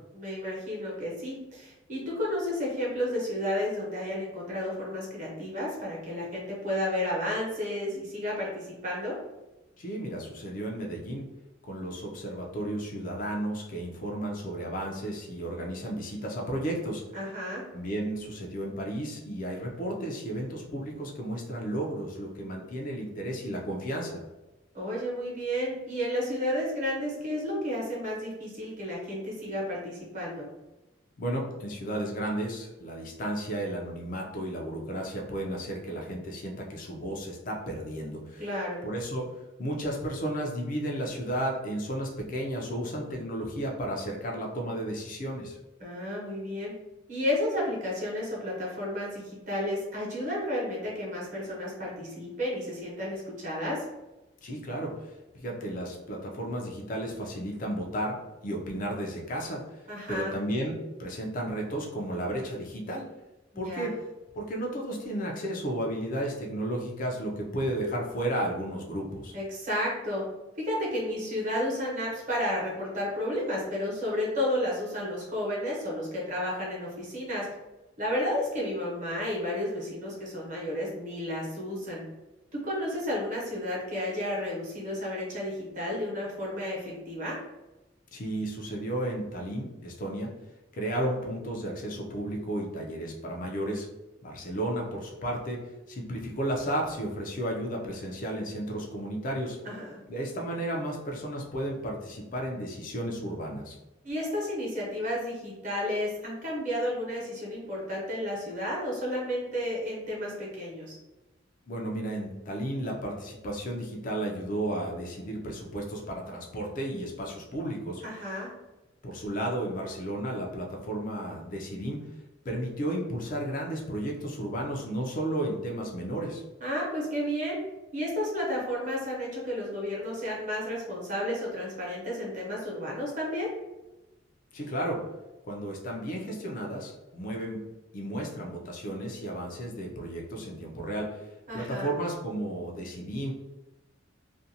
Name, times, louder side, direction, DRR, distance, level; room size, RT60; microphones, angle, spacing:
voice 1, 0.1-9.2 17.1-17.6 24.7-30.5 38.4-38.8 45.8-46.7 47.1-53.8 59.9-60.3 63.5-63.9 69.3-70.2 70.6-77.5 78.0-82.0 82.6-87.4 99.6-100.0 104.0-111.0 118.0-118.5 126.6-127.6 127.9-133.5 141.5-141.9, left 1 dB, 40° right, -4 dB, 0.9 m, -32 dB
voice 2, 9.8-11.2 11.7-17.0 17.7-24.2 31.2-38.5 38.8-39.3 39.6-45.6 54.4-58.2 58.4-63.1 63.6-63.9 64.3-69.3 88.1-90.3 90.7-93.9 94.2-95.6 95.9-99.6 100.1-103.8 111.7-118.0 119.0-122.0 122.4-126.4 134.5-135.0 135.4-137.6 137.9-141.3 141.5-143.3, right 1 dB, 45° left, 0 dB, 0.4 m, -33 dB
2.5 x 2.2 x 2.7 m, 1.0 s
head